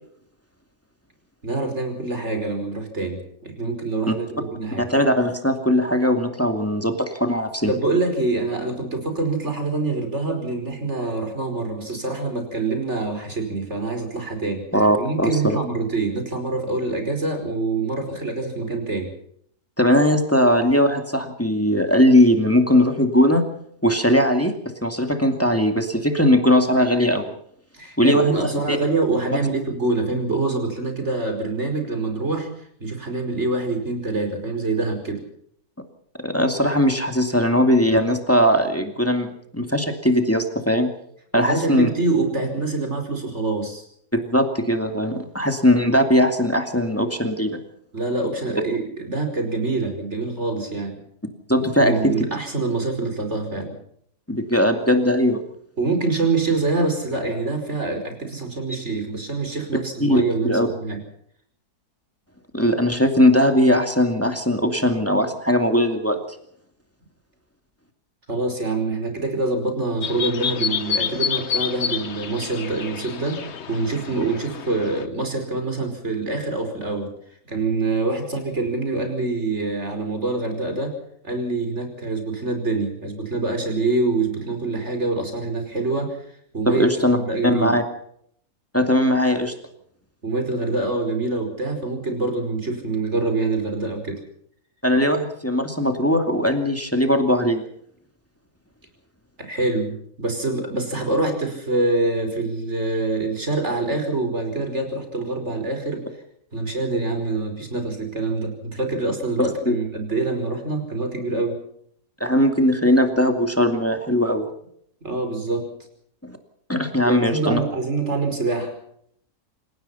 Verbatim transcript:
نعرف نعمل كل حاجة لما نروح تاني، احنا ممكن لو رحنا نعمل كل حاجة. نعتمد على نفسنا في كل حاجة ونطلع ونظبط الحوار مع نفسنا. طب بقول لك ايه، انا انا كنت بفكر نطلع حاجة تانية غير دهب، لان احنا رحناها مرة بس بصراحة لما اتكلمنا وحشتني، فانا عايز اطلعها تاني. اه ممكن نطلع الصراحة. مرتين، نطلع مرة في اول الاجازة ومرة في اخر الاجازة في مكان تاني. طب أنا يا اسطى ليا واحد صاحبي قال لي ممكن نروح الجونة، والشاليه عليه بس مصاريفك أنت عليه، بس الفكرة إن الجونة أسعارها غالية أوي. هي وليه واحد الجونة صاحبي أسعارها تاني غالية، وهنعمل ايه في الجونة فاهم، يبقى هو ظابط لنا كده برنامج لما نروح نشوف هنعمل ايه، واحد اتنين تلاتة فاهم، زي دهب كده. أنا الصراحة مش حاسسها، لأن هو بي- يعني يا اسطى الجونة مفيهاش أكتيفيتي يا اسطى، فاهم؟ أنا ما فيهاش حاسس إن اكتيفيتي وبتاعت الناس اللي معاها فلوس وخلاص. بالظبط كده، فاهم؟ حاسس إن ده بي أحسن أحسن أوبشن لينا. لا لا اوبشن، دهب كانت جميلة، كانت جميلة خالص يعني. بالظبط فيها أكتيفيتي ومن كتير. احسن المصايف اللي طلعتها فعلا. بج- بجد أيوه. وممكن شرم الشيخ زيها، بس لا يعني ده فيها اكتيفيتيز عن شرم الشيخ، بس شرم الشيخ نفس كتير المية كتير ونفس أوي. كل حاجة. انا شايف ان دهب هي احسن احسن اوبشن او احسن حاجه موجوده دلوقتي. خلاص يا عم، احنا كده كده ظبطنا خروجه دهب، ال- اعتبرنا طلعنا دهب المصيف ده المصيف ده. ونشوف ونشوف مصيف كمان مثلا في الاخر او في الاول. كان واحد صاحبي كلمني وقال لي على موضوع الغردقه ده. قال لي هناك هيظبط لنا الدنيا، هيظبط لنا بقى شاليه ويظبط لنا كل حاجه، والاسعار هناك حلوه. طب وميه قشطه، انا الغردقه تمام معايا. جميله. انا تمام معايا قشطه. وميه الغردقه جميله وبتاع، فممكن برضو نشوف نجرب يعني الغردقه وكده. انا ليا واحد في مرسى مطروح وقال لي الشاليه برضه عليه. حلو. بس بس هبقى رحت في في ال- الشرق على الاخر، وبعد كده رجعت رحت الغرب على الاخر. انا مش قادر يا عم، مفيش نفس للكلام ده. انت فاكر اصلا بس الوقت كان قد ايه لما رحنا؟ كان وقت كبير قوي. احنا ممكن نخلينا في دهب وشرم، حلوة قوي. اه بالظبط. يا عم وعايزين قشطه. بقى انا عايزين نتعلم سباحة.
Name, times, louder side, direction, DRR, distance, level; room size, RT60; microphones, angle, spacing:
voice 1, 1.4-4.9 7.7-14.6 15.0-19.1 27.7-32.5 32.8-35.2 41.3-43.8 47.9-51.0 51.5-53.7 55.8-61.0 68.3-77.1 77.5-81.0 81.2-86.2 86.5-87.8 90.2-94.2 99.4-106.0 106.5-111.6 115.0-115.7 117.0-118.7, right 3 dB, 45° right, 6 dB, 5.4 m, -25 dB
voice 2, 4.8-7.7 14.7-15.6 19.8-23.4 23.8-24.5 24.8-27.3 28.0-28.8 36.2-40.9 41.3-41.9 44.3-47.6 51.5-52.2 54.3-55.4 60.0-60.7 62.5-66.2 86.7-87.2 87.4-87.8 88.7-89.5 94.8-97.6 109.7-109.8 112.2-114.4 116.2-116.4 116.7-117.6, equal, 10° left, 5 dB, 2.4 m, -19 dB
sound 1, 70.0-75.1, left 7 dB, 50° left, 1.2 m, -28 dB
27.5 x 17.0 x 5.7 m, 0.67 s
omnidirectional pair, 1.7 m